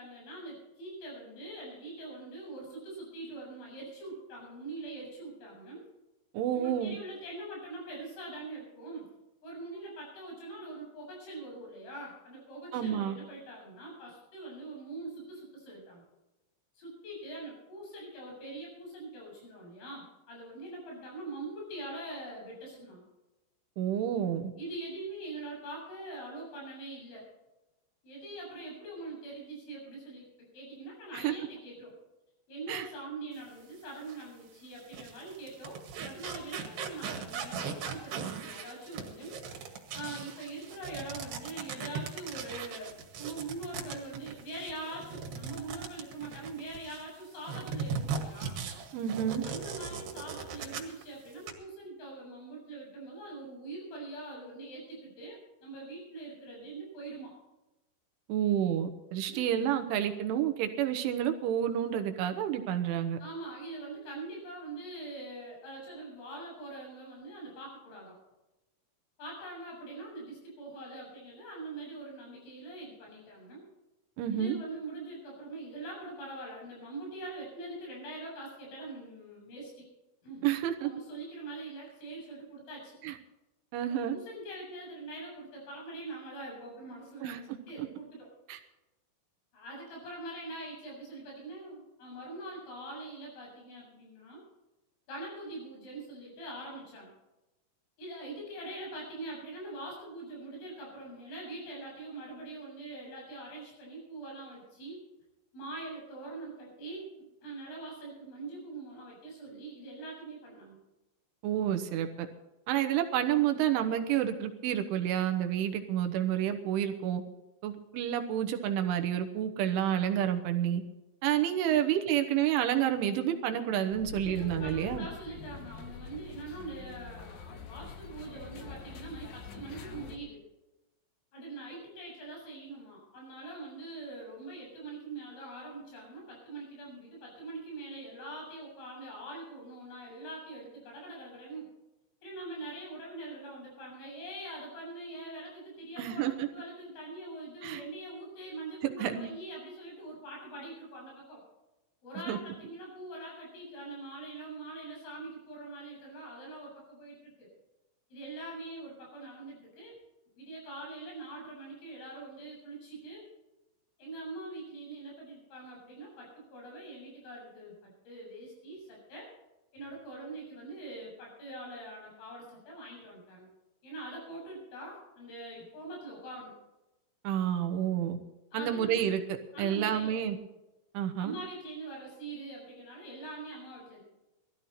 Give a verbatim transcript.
அந்த தீட்டை வந்து அந்த தீட்டை வந்து ஒரு சுத்து சுத்திட்டு வரணுமா, எரிச்சு விட்டாங்க, நுனியில எரிச்சு விட்டாங்க. ஓ தெருவுல தென்னை மட்டம்னா பெருசா தானே இருக்கும். ஒரு நுனியில பத்த வச்சோம்னா ஒரு புகைச்சல் வரும் இல்லையா, அந்த புகைச்சல் ஆமா. என்ன பண்ணிட்டாங்கன்னா ஃபர்ஸ்ட் வந்து ஒரு மூணு சுத்து சுத்த சொல்லிட்டாங்க. சுத்திட்டு அந்த பூசணிக்காய் ஒரு பெரிய பூசணிக்காய் வச்சிருந்தோம் இல்லையா, அத வந்து என்ன பண்ணிட்டாங்கன்னா மம்புட்டியால வெட்ட சொன்னாங்க. ஓ! இது எதுவுமே எங்களால பார்க்க அலோவ் பண்ணவே இல்ல. எது அப்புறம் எப்படி உங்களுக்கு தெரிஞ்சுச்சு அப்படின்னு சொல்லி இப்ப கேட்டீங்கன்னா, நாங்க ஐயாட்ட கேட்டோம். என்ன சாமி நடந்துச்சு, சடங்கு நடந்துச்சு அப்படிங்கிற மாரி கேட்டோம். உடனே வந்து சொன்னாங்க, இந்த மாரி பூசணிக்காய் ஏதாச்சும் வந்து ஆ இப்ப இருக்கிற இடம் வந்து ஏதாச்சும் ஒரு நம்ம முன்னோர்கள் வந்து வேற யாராச்சும் நம்ம முன்னோர்கள் இருக்க மாட்டாங்க. வேற யாராச்சும் சாபத்துல இருப்பாங்களா? ம்ஹ்ம். அந்த மாரி சாபத்துல இருந்துச்சு அப்படின்னா, பூசணிக்காவ மம்புட்டில வெட்டும்போது அது ஒரு உயிர் பலியா அது வந்து ஏத்துக்கிட்டு, நம்ம வீட்ல இருக்கிறதுன்னு போயிடுமாம். ஓ! திருஷ்டியெல்லாம் கழிக்கணும், கெட்ட விஷயங்களும் போகணுன்றதுக்காக அப்படி பண்றாங்க. ஆமா. இத வந்து கண்டிப்பா வந்து யாராச்சும் அது வாழ போறவங்க வந்து அத பார்க்கக்கூடாதாம். பார்த்தாங்க அப்படின்னா, அந்த திஷ்டி போகாது அப்படிங்கிறது அந்த மாரி ஒரு நம்பிக்கையில இது பண்ணிட்டாங்க. இது ம்ஹ்ம். வந்து முடிஞ்சதுக்கு அப்புறமா இதெல்லாம் கூட பரவால்ல. அந்த மம்புட்டியால வெட்டுனதுக்கு ரூ. இரண்டாயிரம் காசு கேட்டா ம் வேஸ்ட்டு. அவங்க சொல்லிக்கிற மாதிரி இல்ல. சரின்னு சொல்லிட்டு குடுத்தாச்சு. இந்த ஆஹ. பூசணிக்காய் வெட்டுனதுக்கு ரூ. இரண்டாயிரம் குடுத்த பழமொழியே நாங்க தான் இருப்போம் அப்படின்னு மனசுல நெனச்சுக்கிட்டு குடுத்துட்டோம். அதுக்கப்புறமேல என்ன ஆயிடுச்சு அப்படின்னு சொல்லி பார்த்தீங்கன்னா, அ மறுநாள் காலையில பார்த்தீங்க அப்படின்னா, கணபதி பூஜைன்னு சொல்லிட்டு ஆரம்பிச்சாங்க. இத இதுக்கு இடையில பார்த்தீங்க அப்படின்னா, அந்த வாஸ்து பூஜை முடிஞ்சதுக்கு அப்புறமேல வீட்ட எல்லாத்தையும் மறுபடியும் வந்து எல்லாத்தையும் அரேஞ்ச் பண்ணி பூவெல்லாம் வச்சு, மா இல தோரணம் கட்டி, அ நிலவாசலுக்கு மஞ்சள் குங்குமம்லாம் வைக்க சொல்லி, இது எல்லாத்தையுமே பண்ணாங்க. ஓ! சிறப்பு. ஆனா இதெல்லாம் பண்ணும்போது தான் நமக்கே ஒரு திருப்தி இருக்கும் இல்லையா? அந்த வீட்டுக்கு முதல் முறையா போயிருக்கோம். இப்போ ஃபுல்லா பூஜை பண்ண மாரி ஒரு பூக்கள்லாம் அலங்காரம் பண்ணி, அ நீங்க வீட்ல ஏற்கனவே அலங்காரம் எதுவுமே பண்ணக்கூடாதுன்னு எதுவும் சொல்லியிருந்தாங்க இல்லையா? பண்ணக்கூடாது சொல்லிட்டாங்க. அவங்க வந்து என்னன்னா, அந்த வாஸ்து பூஜை வந்து பார்த்தீங்கன்னா, மணி பத்து மணிக்கு முடியுது. அது நைட் டைட்ல தான் செய்யணுமா. அதனால வந்து ரொம்ப எட்டு மணிக்கு மேல தான் ஆரம்பிச்சாங்கன்னா, பத்து மணிக்கு தான் முடியுது. பத்து மணிக்கு மேல எல்லாத்தையும் உட்காந்து ஆளுக்கு ஒண்ணு ஒண்ணா எல்லாத்தையும் எடுத்து கட கட கடகடன்னு ஏன்னா நம்ம நெறைய உறவினர்கள்லாம் வந்திருப்பாங்க. "ஏய் அத பண்ணு, ஏன் விளக்குக்கு திரிய போடு, குத்து விளக்குக்கு தண்ணிய ஊ இது எண்ணெய ஊத்து, மஞ்சள் குங்குமத்த வையி" அப்படி சொல்லிட்டு ஒரு பாட்டு பாடிட்டு இருப்போம் அந்த பக்கம். ஒரு ஆள் பார்த்தீங்கன்னா, பூவெல்லாம் கட்டி அந்த மாலையெல்லாம் மாலையில சாமிக்கு போடுற மாரி இருக்கிறதெல்லாம் அதெல்லாம் ஒரு பக்கம் போயிட்டுருக்கு. இது எல்லாமே ஒரு பக்கம் நடந்துட்டுருக்கு. விடிய காலையில நாலரை மணிக்கு எல்லாரும் வந்து குளிச்சுட்டு, எங்க அம்மா வீட்லேருந்து என்ன பண்ணியிருப்பாங்க அப்படின்னா, பட்டு புடவை, என் வீட்டுக்காரருக்கு பட்டு வேஷ்டி, சட்டை, என்னோட குழந்தைக்கு வந்து பட்டுயால ஆன பாவாடை சட்டை வாங்கிட்டு வந்துட்டாங்க. ஏன்னா, அத போட்டுட்டு தான் அந்த ஹோமத்தில உட்காரணும். ஆ, ஓ! அந்த அது முறை இருக்கு. அந்த முறை எல்லாமே ஆஹா. அம்மா வீட்லேருந்து வர சீரு அப்படிங்கிறனால எல்லாமே அம்மா வீட்ல இருக்கு.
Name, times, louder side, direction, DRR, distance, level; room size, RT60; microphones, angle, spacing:
voice 1, 0.0-5.8 6.5-9.1 9.4-16.0 16.7-23.0 24.6-27.3 28.0-31.9 32.5-48.6 49.4-57.3 59.3-59.5 63.2-68.2 69.2-73.6 74.3-79.9 80.2-80.5 80.8-83.0 83.9-87.4 87.7-88.3 89.5-94.4 95.1-97.1 98.0-105.0 105.5-110.8 121.6-122.2 124.2-130.4 131.3-141.7 142.2-151.4 152.0-157.5 158.1-160.0 160.4-163.3 164.0-169.3 169.7-173.5 173.8-176.5 178.5-178.9 179.5-180.1 181.2-184.0, right 2 dB, 80° left, -2 dB, 10.0 m, -43 dB
voice 2, 6.3-7.0 12.7-13.2 23.8-24.5 31.1-31.3 32.7-32.9 48.9-49.4 58.3-63.2 74.2-74.6 80.4-80.9 83.0-83.2 83.7-84.2 87.2-87.4 87.8-87.9 88.5-88.6 111.4-112.3 112.7-117.2 117.6-120.8 121.2-125.1 146.0-146.5 147.6-147.8 148.8-149.3 152.3-152.4 177.2-178.2 178.5-179.2 179.6-180.4 180.9-181.4, right 10 dB, 80° right, 6 dB, 3.4 m, -29 dB
sound 1, 34.1-34.2 34.8-47.0 47.4-51.0 51.3-51.5, right 6 dB, 60° right, 3.8 m, -39 dB
sound 2, 123.9-130.2, left 5 dB, 65° left, 2.6 m, -45 dB
19.5 x 13.5 x 4.3 m, 1.0 s
omnidirectional pair, 5.7 m